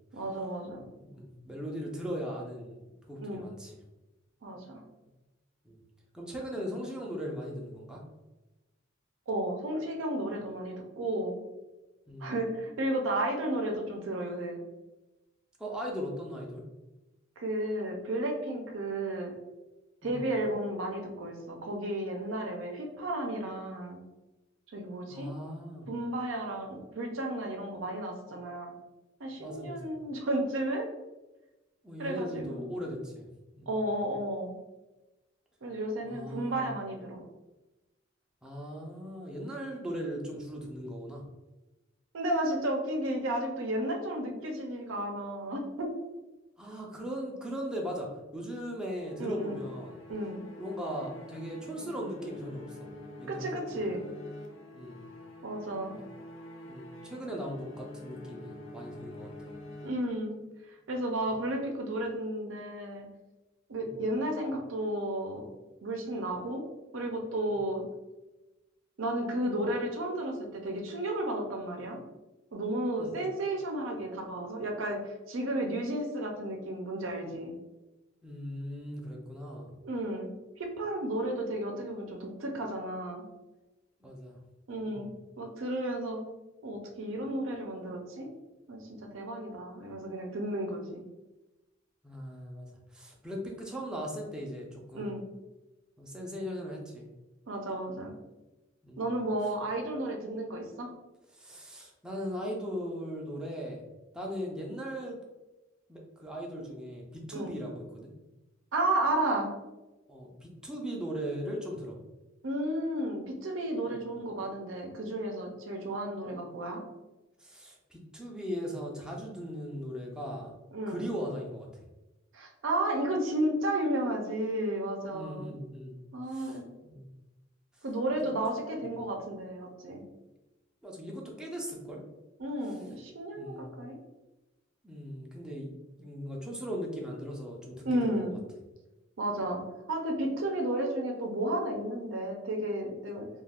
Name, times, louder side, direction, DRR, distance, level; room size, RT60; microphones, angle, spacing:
voice 1, 0.1-0.8 3.2-3.5 4.4-4.8 9.3-11.4 12.2-14.6 17.4-19.3 20.0-24.0 24.7-25.3 25.9-28.7 29.2-30.9 32.0-32.6 33.7-34.5 35.6-37.2 42.1-45.9 49.2-49.6 50.1-50.4 53.3-54.0 55.4-56.0 59.8-60.3 60.9-63.1 63.7-65.5 65.8-66.6 66.9-67.8 69.0-72.0 72.5-77.5 79.8-80.3 80.6-83.2 84.7-85.1 85.4-86.2 86.6-88.3 88.7-91.0 94.9-95.2 97.5-98.1 99.0-100.9 107.3-107.5 108.7-109.5 112.4-116.8 120.7-121.1 122.3-125.5 126.1-126.6 127.8-130.0 132.4-134.0 137.8-138.4 139.2-139.6 139.9-143.3, right 1 dB, 85° right, 2 dB, 0.5 m, -33 dB
voice 2, 0.9-2.8 3.1-3.8 5.6-5.8 6.1-8.0 12.1-12.3 15.6-16.6 20.0-20.3 25.1-25.9 29.4-29.9 31.8-33.3 33.5-33.7 36.0-36.7 38.4-41.2 46.6-50.0 50.6-52.9 53.2-53.5 54.7-55.1 55.9-56.0 56.6-59.3 61.3-61.4 63.8-63.9 73.0-73.3 78.2-79.7 84.0-84.4 84.9-85.1 92.0-92.7 92.9-95.1 96.0-97.1 98.8-99.1 101.4-103.8 104.1-105.2 105.9-108.1 110.1-112.0 113.8-114.0 117.4-120.6 120.9-121.7 125.1-126.0 126.3-127.1 128.8-128.9 130.8-132.0 133.3-133.7 134.8-135.7 136.0-138.4, equal, 5° right, -2 dB, 0.4 m, -39 dB
sound 1, 49.0-60.5, left 1 dB, 65° left, 0.5 m, -47 dB
2.4 x 2.3 x 3.4 m, 1.1 s
head